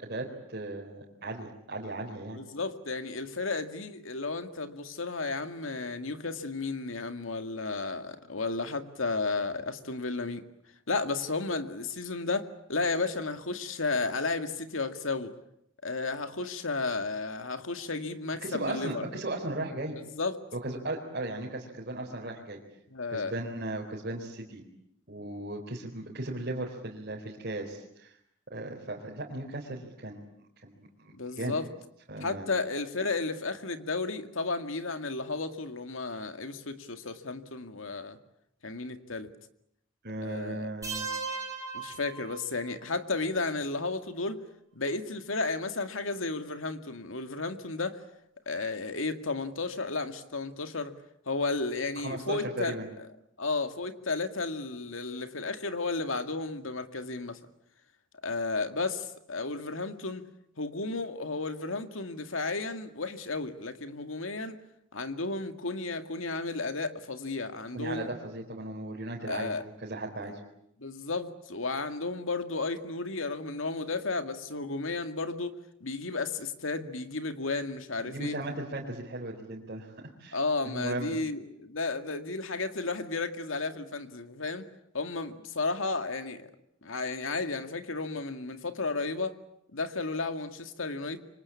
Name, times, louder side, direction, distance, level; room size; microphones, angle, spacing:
voice 1, 0.0-2.4 18.4-20.0 20.5-22.6 23.1-24.6 25.1-28.1 28.5-30.2 30.6-31.6 32.1-32.5 40.0-41.1 52.0-52.9 67.7-70.4 78.0-79.9 80.2-80.4 80.6-81.2, right 2 dB, 50° right, 4.3 m, -37 dB
voice 2, 2.3-10.5 10.9-15.3 15.8-19.0 20.2-20.4 22.9-23.3 31.1-31.6 32.2-38.2 38.6-39.3 40.2-40.7 41.7-44.4 44.7-48.0 48.5-50.9 51.3-52.7 53.4-57.4 58.2-60.3 60.6-64.6 64.9-68.1 69.2-69.6 70.2-70.3 70.8-75.5 75.8-78.4 80.3-84.7 84.9-86.5 86.8-89.3 89.7-91.2, left 3 dB, 85° left, 2.2 m, -33 dB
sound 1, 40.8-42.8, right 4 dB, 15° right, 6.1 m, -37 dB
27.0 x 25.0 x 8.6 m
head